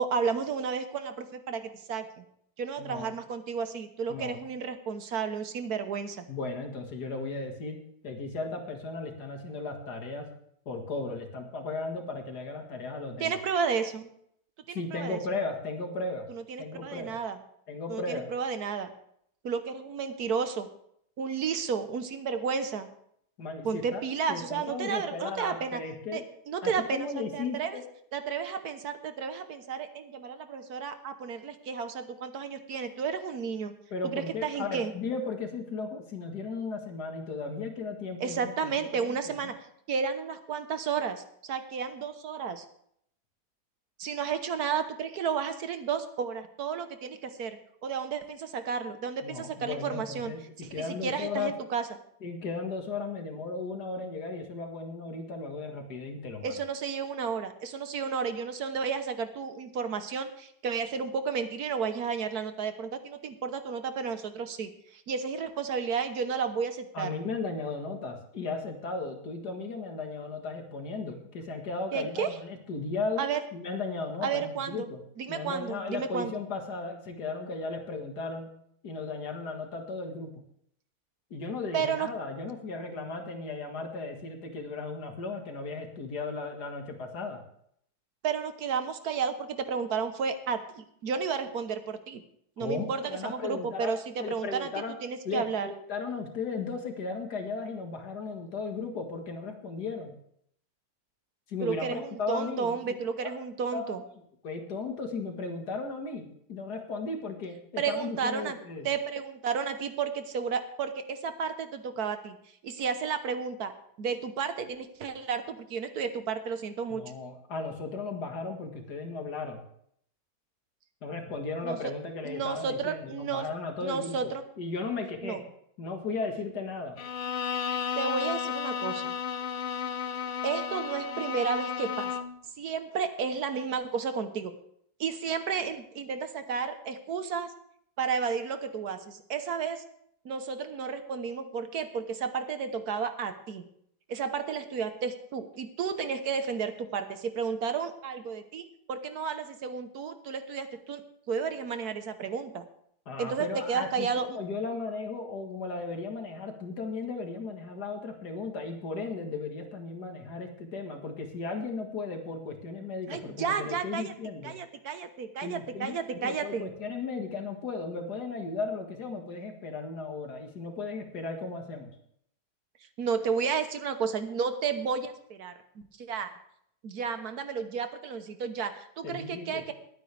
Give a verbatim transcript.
hablamos de una vez con la profe para que te saque. Yo no voy a trabajar más No, contigo así. Tú lo que eres un no. irresponsable, un sinvergüenza. Bueno, entonces yo le voy a decir que aquí ciertas personas le están haciendo las tareas por cobro, le están pagando para que le hagan las tareas a los ¿Tienes demás. prueba de eso? ¿Tú tienes Sí, prueba de tengo eso? pruebas, tengo Tú pruebas, no tienes tengo prueba de pruebas, nada. Tú tengo no tienes pruebas. prueba de nada. Tú lo que eres un mentiroso, un liso, un sinvergüenza. Man, si Ponte está, si pilas, o sea, está no te tan da, no te da desesperada, pena, pero es te- que no te da así pena, o como le sea, te atreves, hiciste, te atreves a pensar, te atreves a pensar en llamar a la profesora a ponerles queja, o sea, ¿tú cuántos años tienes? Tú eres un niño, ¿tú pero crees ¿por que estás qué? en Ahora, qué? dime por qué soy flojo si nos dieron una semana y todavía queda tiempo de resolver Exactamente, una cosas semana, así. quedan unas cuantas horas, o sea, quedan dos horas. Si no has hecho nada, ¿tú crees que lo vas a hacer en dos horas? Todo lo que tienes que hacer. ¿O de dónde piensas sacarlo? ¿De dónde piensas No, sacar la bueno, información? entonces si Si ni quedan dos siquiera estás en horas, tu casa. si quedan dos horas, me demoro una hora en llegar y eso lo hago en una horita, lo hago de rapidez y te lo Eso mando. no se lleva una hora. Eso no se lleva una hora. Y yo no sé dónde vayas a sacar tu información, que vaya a ser un poco de mentira y no vayas a dañar la nota. De pronto a ti no te importa tu nota, pero a nosotros sí. Y esas irresponsabilidades yo no las voy a A mí me aceptar. han dañado notas y he aceptado. Tú y tu amiga me han dañado notas exponiendo, que se han quedado ¿Qué? ¿Qué? callados, no han A ver, estudiado y me han dañado a notas ver, en el ¿cuándo? grupo. Me Dime han dañado cuándo, en la dime exposición cuándo. pasada, se quedaron callados, les preguntaron y nos dañaron la nota a todo el grupo. Y yo no dije Pero no, nada, yo no fui a reclamarte ni a llamarte a decirte que tú eras una floja, que no habías estudiado la, la noche pasada. pero nos quedamos callados porque te preguntaron fue a ti. Yo no iba a responder por ti. No me ¿Cómo? importa que Van a seamos grupo, preguntar pero a, si te les preguntan a ti, tú preguntaron, tienes que les hablar. preguntaron a ustedes dos, se quedaron calladas y nos bajaron en todo el grupo porque no respondieron. Si me Tú lo que hubieran eres un preguntado a tonto, mí, si hombre, me tú lo que hubieran eres un preguntado a tonto. mí, fue tonto si me preguntaron a mí y no respondí porque estaban Preguntaron diciendo a, te ustedes. preguntaron a ti porque segura, porque esa parte te tocaba a ti. Y si hace la pregunta de tu parte, tienes que hablar tú, porque yo no estoy de tu parte, lo siento mucho. No, a nosotros nos bajaron porque ustedes no hablaron. No respondieron la Noso- pregunta que les estábamos nosotros, diciendo. Nos nos, bajaron a todo el nosotros, grupo. Y yo no me no. quejé. No fui a decirte nada. Te voy a decir una cosa. Esto no es primera vez que pasa. Siempre es la misma cosa contigo. Y siempre in- intentas sacar excusas para evadir lo que tú haces. Esa vez nosotros no respondimos. ¿Por qué? Porque esa parte te tocaba a ti. Esa parte la estudiaste tú. Y tú tenías que defender tu parte. Si preguntaron algo de ti, ¿por qué no hablas si según tú, tú la estudiaste? Tú, tú deberías manejar esa pregunta. Ah, Entonces pero te quedas así como callado. yo la manejo o como la debería manejar, tú también deberías manejar las otras preguntas y por ende deberías también manejar este tema, porque si alguien no puede por cuestiones médicas, Ay, porque ya, te lo ya, estoy cállate, diciendo, cállate, cállate, si me cállate, estoy cállate, diciendo que por cállate. cuestiones médicas no puedo, me pueden ayudar o lo que sea, o me puedes esperar una hora, y si no puedes esperar, ¿cómo hacemos? No, te voy a decir una cosa, no te voy a esperar. Ya, ya, mándamelo ya porque lo necesito ya. ¿Tú Te crees que qué? dije, Que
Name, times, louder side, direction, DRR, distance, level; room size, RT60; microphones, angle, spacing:
voice 1, 0.0-2.2 2.6-6.3 13.2-14.1 14.7-15.2 16.3-17.4 17.9-18.9 19.4-20.7 21.2-22.9 23.6-25.8 26.1-26.2 26.5-27.1 27.3-27.8 28.1-33.7 34.1-34.9 38.2-39.5 39.9-42.6 44.0-47.6 47.8-50.3 50.7-51.9 56.4-67.1 71.9-72.3 73.2-73.4 74.2-74.9 75.2-76.3 81.7-82.1 88.2-92.2 92.6-94.7 95.0-95.7 101.6-104.0 107.8-108.6 108.8-112.4 112.6-117.0 121.6-121.9 122.2-123.5 123.8-124.4 125.2-125.4 128.0-129.1 130.4-132.1 132.6-134.5 135.0-137.5 138.0-139.8 140.2-143.6 144.1-151.0 151.3-152.6 153.2-154.4 163.1-164.1 164.4-166.7 173.0-175.5 176.0-176.3 176.8-179.7, right 6 dB, 75° right, 9 dB, 1.6 m, -32 dB
voice 2, 2.8-3.1 4.1-4.5 6.3-7.8 8.0-10.3 10.7-13.4 14.7-16.3 16.6-17.2 17.7-18.3 23.4-24.0 24.3-26.2 26.6-27.8 33.9-39.5 49.2-50.4 50.7-51.5 52.2-56.6 66.9-73.2 73.5-75.0 75.3-78.5 78.8-80.3 81.3-87.4 92.6-93.9 94.2-94.9 95.2-100.1 101.5-103.0 103.2-103.3 103.7-104.0 104.4-108.9 116.9-119.6 121.0-124.3 124.6-125.4 125.8-127.0 153.1-164.6 165.4-171.9 179.0-179.7, left 3 dB, 90° left, 4 dB, 2.3 m, -36 dB
Bowed string instrument, 127.0-132.4, left 7 dB, 65° left, 0.5 m, -33 dB
21.0 x 9.1 x 3.4 m, 0.69 s
omnidirectional pair, 1.7 m